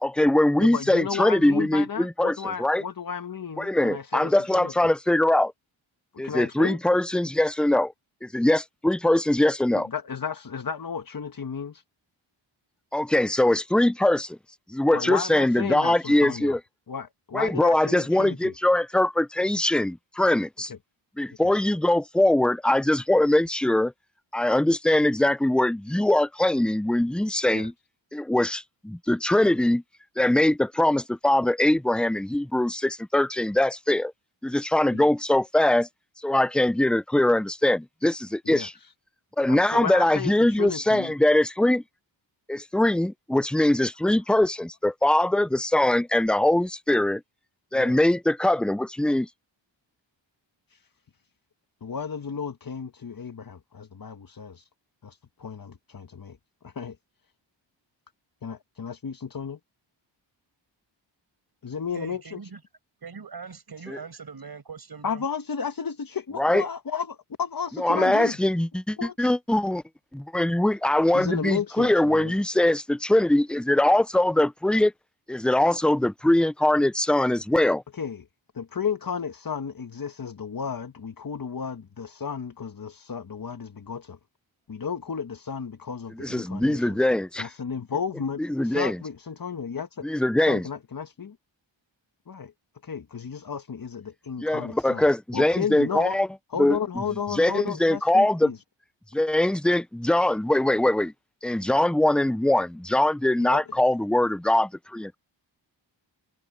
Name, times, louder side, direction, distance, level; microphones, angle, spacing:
voice 1, 0.0-2.8 3.6-5.5 6.2-7.9 8.2-9.9 12.9-14.4 14.7-16.6 17.3-20.7 21.2-23.9 24.3-27.7 28.1-29.8 30.2-34.1 34.4-35.9 36.2-38.7 39.4-41.8 42.5-47.2 47.7-49.3 63.9-64.0 66.4-66.6 67.8-69.8 70.1-74.9 75.3-77.8 86.1-87.5 88.4-89.0 90.0-90.7 94.4-96.3 96.6-97.0 97.3-98.5 99.1-101.1 101.4-105.1, left 1 dB, ahead, 0.7 m, -22 dB
voice 2, 0.6-4.7 6.2-6.8 9.8-11.8 14.9-16.6 16.9-18.5 20.7-20.8 27.5-27.7 34.9-35.1 38.5-38.9 39.5-41.1 47.7-48.0 50.7-50.8 51.8-54.7 55.0-56.4 56.6-56.9 58.4-59.6 61.6-62.4 65.0-68.4 69.0-69.3 71.1-72.3 77.9-78.2 78.5-84.2 84.7-87.0 87.4-90.1 90.4-91.4 92.3-92.5 92.8-95.1 95.3-96.2 96.5-98.6 103.4-103.6, left 6 dB, 45° left, 1.5 m, -33 dB
voice 3, 61.9-62.6 63.0-65.2, right 5 dB, 50° right, 5.8 m, -41 dB
cardioid pair, 75°, 47 cm